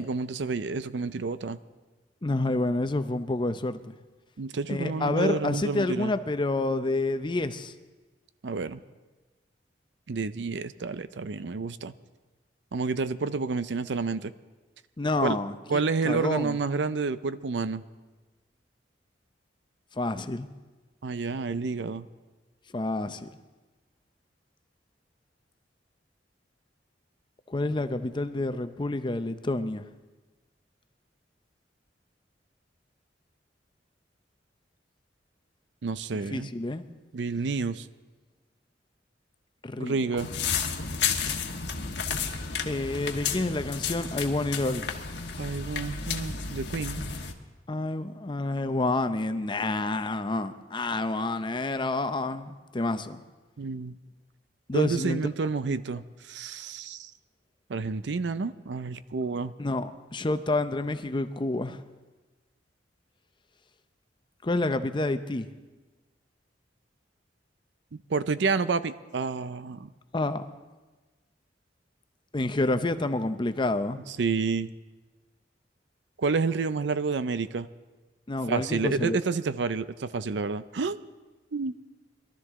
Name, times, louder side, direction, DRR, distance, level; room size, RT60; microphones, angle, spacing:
voice 1, 0.0-1.6 4.4-6.1 8.4-8.8 10.1-11.9 12.7-14.3 15.2-15.4 15.7-17.8 21.0-22.1 35.8-36.5 37.1-37.9 39.8-40.3 45.4-47.0 53.6-53.9 54.7-57.1 57.7-59.5 67.9-69.9 74.2-74.7 76.2-77.7 78.5-81.0 81.5-81.8, right 4 dB, 75° right, 14 dB, 0.5 m, -29 dB
voice 2, 2.2-3.9 4.7-7.7 15.0-16.6 20.0-20.5 22.7-23.3 27.5-29.8 36.1-36.8 39.6-40.1 42.6-44.9 47.7-53.2 54.7-55.2 59.6-61.8 64.4-65.5 70.1-70.4 72.3-74.0 78.3-79.2, left 2 dB, 25° left, 10 dB, 0.6 m, -28 dB
sound 1, 40.2-47.3, left 6 dB, 70° left, 1.2 m, -32 dB
22.0 x 13.0 x 3.7 m, 1.2 s
head